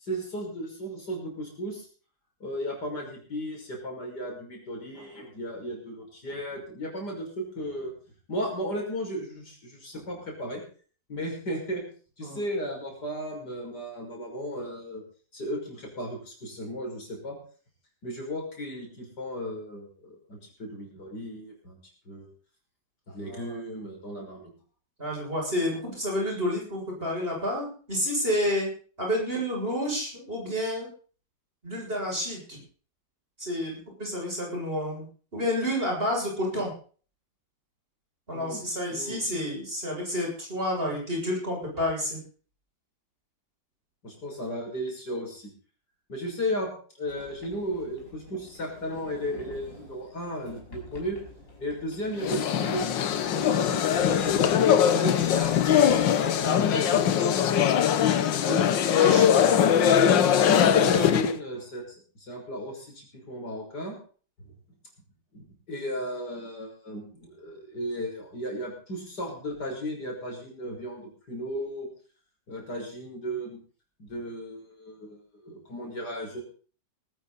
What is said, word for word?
C'est sauce de sauce sauce de couscous. Euh, Il y a pas mal d'épices, il y a pas mal, il y a du huile d'olive, il y a, il y a de l'eau tiède, il y a pas mal de trucs. que- Moi, moi, honnêtement, je, je, je sais pas préparer, mais tu Ah, sais, euh, ma femme, euh, ma, ma maman, euh, c'est eux qui me préparent le couscous, c'est moi, je sais pas. Mais je vois qu'ils qu'ils font euh, un petit peu d'huile d'olive, un petit peu de ah. légumes dans la marmite. Ah, je vois. C'est beaucoup plus avec l'huile d'olive pour préparer là-bas. Ici, c'est avec l'huile rouge ou bien l'huile d'arachide. C'est beaucoup plus avec ça que nous. on- Ou bien l'huile à base de coton. Alors, c'est ça ici, Mm. c'est c'est avec ces trois variétés d'huile qu'on prépare ici. Je pense que ça va être délicieux aussi. Mais je sais, hein, euh, chez nous, le couscous, certainement, il est, il est le numéro un, le plus connu. Et le deuxième, il y a le- c'est c'est un plat aussi typiquement marocain. Et euh, et il y a, il y a toutes sortes de tagines. Il y a tagine de viande de pruneau, euh, tagine de, de, comment dirais-je,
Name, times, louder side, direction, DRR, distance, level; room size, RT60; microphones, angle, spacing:
voice 1, 0.0-1.9 2.4-7.9 8.3-10.6 11.1-11.8 12.2-15.0 15.3-17.4 18.0-21.8 22.0-22.3 23.1-24.5 38.3-38.6 38.9-39.3 44.0-45.5 46.1-46.7 47.0-51.2 51.6-52.9 53.3-57.0 60.6-61.8 62.2-64.0 64.4-64.5 65.3-71.9 72.5-73.6 74.0-76.4, equal, 65° left, 0 dB, 6.7 m, -35 dB
voice 2, 23.3-23.6 25.0-28.7 29.0-30.9 31.6-32.6 33.4-35.1 35.3-36.7 38.3-42.2 58.4-58.6 59.0-59.5 60.7-61.1, equal, 30° right, -1 dB, 7.5 m, -29 dB
Sliding door, 47.1-56.7, left 2 dB, 45° left, 7.2 m, -49 dB
sound 1, 52.2-61.4, left 9 dB, 90° left, 1.8 m, -21 dB
20.0 x 14.5 x 4.2 m, 0.41 s
omnidirectional pair, 1.9 m